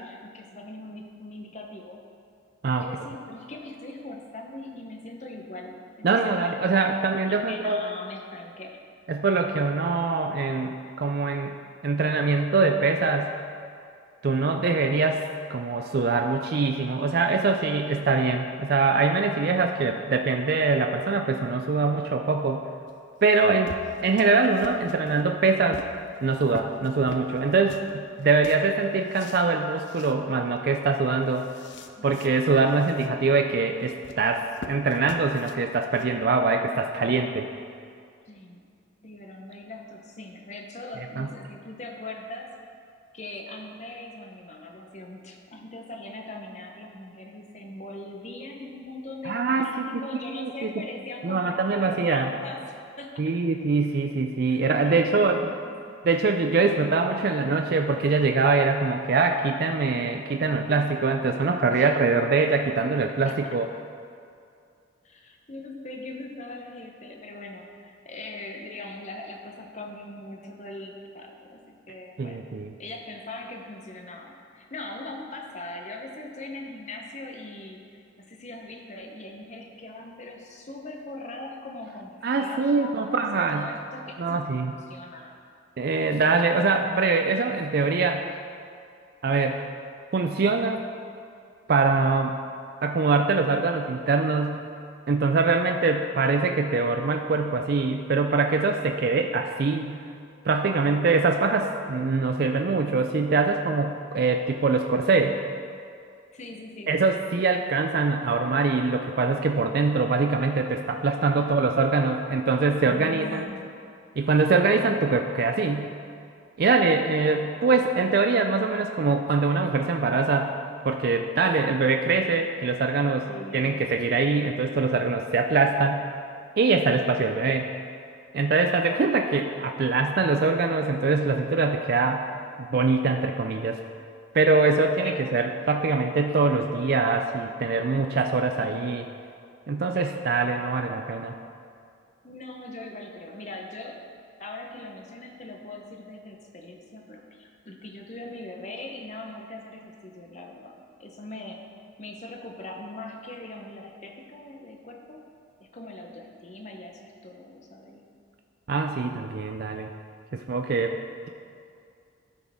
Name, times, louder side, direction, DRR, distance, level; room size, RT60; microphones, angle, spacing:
voice 1, 0.0-2.0 2.8-6.4 7.2-8.8 32.0-32.2 38.3-38.6 39.0-42.5 43.1-52.6 53.0-53.1 54.5-55.9 61.7-62.0 63.2-63.4 65.0-71.6 71.9-72.4 72.8-85.4 106.3-107.0 107.5-107.6 111.3-112.0 112.9-113.7 123.3-123.9 135.0-135.3 138.6-138.8 142.2-144.0 144.4-151.6 152.0-155.2 155.6-158.0, left 2 dB, 35° left, 2 dB, 0.9 m, -41 dB
voice 2, 6.0-7.8 9.1-10.7 11.0-11.6 11.8-13.3 14.2-22.6 23.2-23.7 24.0-25.8 26.2-31.5 32.0-37.5 41.2-41.3 49.2-50.0 50.3-50.7 51.2-52.3 53.2-55.4 56.0-63.7 72.2-72.7 82.2-83.7 84.2-84.7 85.8-88.3 89.2-89.7 90.1-90.8 91.7-92.3 92.8-94.7 95.1-100.0 100.5-105.4 106.9-113.4 114.2-115.9 116.6-120.5 120.8-123.3 123.5-126.1 126.6-127.7 128.3-132.2 132.6-133.8 134.3-139.1 139.7-141.3 158.7-159.9 160.3-161.0, right 4 dB, 50° right, 4 dB, 0.4 m, -23 dB
sound 1, 22.9-27.9 28.2-29.5 29.8-30.1 30.6-30.7 31.0-32.3 32.7-33.1 33.8-36.0, left 3 dB, 65° left, 0.5 m, -43 dB
13.5 x 6.3 x 3.5 m, 2.4 s
head